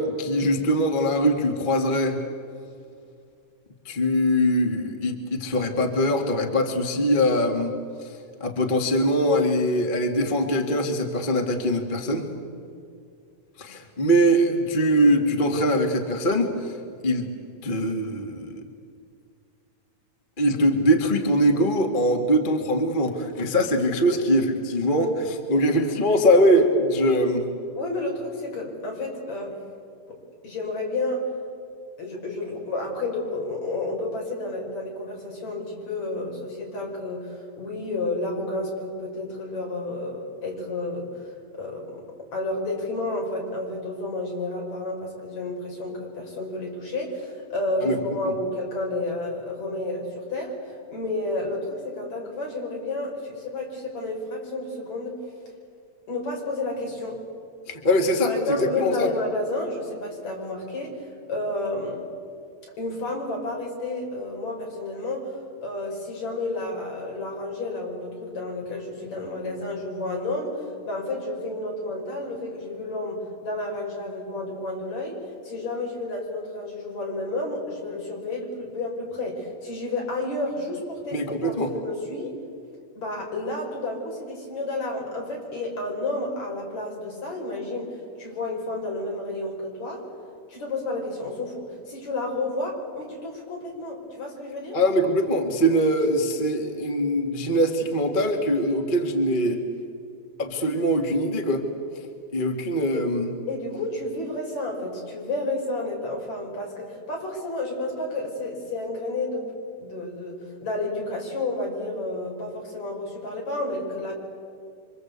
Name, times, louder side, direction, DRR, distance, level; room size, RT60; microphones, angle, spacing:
voice 1, 0.0-2.2 3.8-7.7 8.0-8.1 8.4-12.3 13.6-16.8 17.0-17.3 17.6-18.6 20.4-27.5 47.8-48.3 57.7-59.1 81.1-81.7 94.7-99.6 100.4-101.7 102.3-103.3, equal, 20° left, 3 dB, 1.4 m, -22 dB
voice 2, 27.8-29.6 30.1-30.2 30.4-31.2 32.0-41.3 41.5-42.0 42.3-55.2 56.1-57.2 58.2-62.0 62.8-65.3 65.6-70.6 70.8-82.4 83.0-90.0 90.5-94.8 103.5-109.5 109.8-114.1, left 2 dB, 50° left, -1 dB, 6.6 m, -31 dB
27.5 x 25.0 x 8.2 m, 2.4 s
omnidirectional pair, 4.2 m